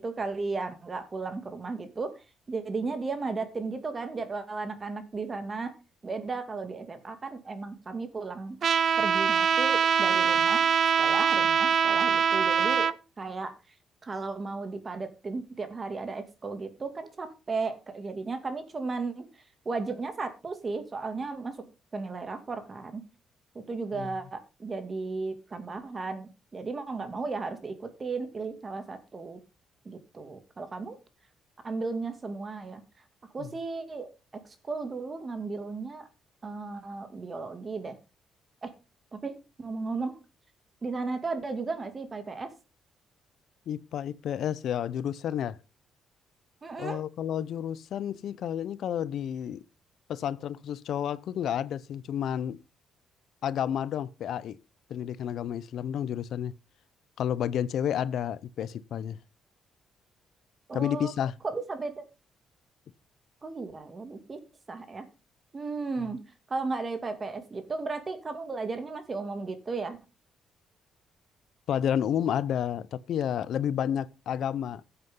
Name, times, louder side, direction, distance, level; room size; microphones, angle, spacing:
voice 1, 0.0-2.1 2.5-5.7 6.0-8.6 9.0-12.9 13.2-13.5 14.0-19.3 19.7-21.6 21.9-23.0 23.5-29.4 29.8-31.0 31.6-32.8 33.3-34.4 34.7-36.1 36.4-38.0 38.6-38.7 39.1-40.1 40.8-42.5 46.6-47.0 60.7-61.1 61.4-62.0 63.4-64.4 64.7-65.1 65.5-66.2 66.5-70.0, right 3 dB, 35° right, 2.4 m, -35 dB
Trumpet, 8.6-12.9, right 7 dB, 55° right, 0.7 m, -23 dB
voice 2, 43.7-45.6 46.8-49.6 50.1-52.6 53.4-54.6 54.9-56.5 57.2-59.2 60.7-61.3 66.0-66.1 71.7-74.8, left 9 dB, 70° left, 0.6 m, -30 dB
15.0 x 8.0 x 3.8 m
cardioid pair, 90°, 0 cm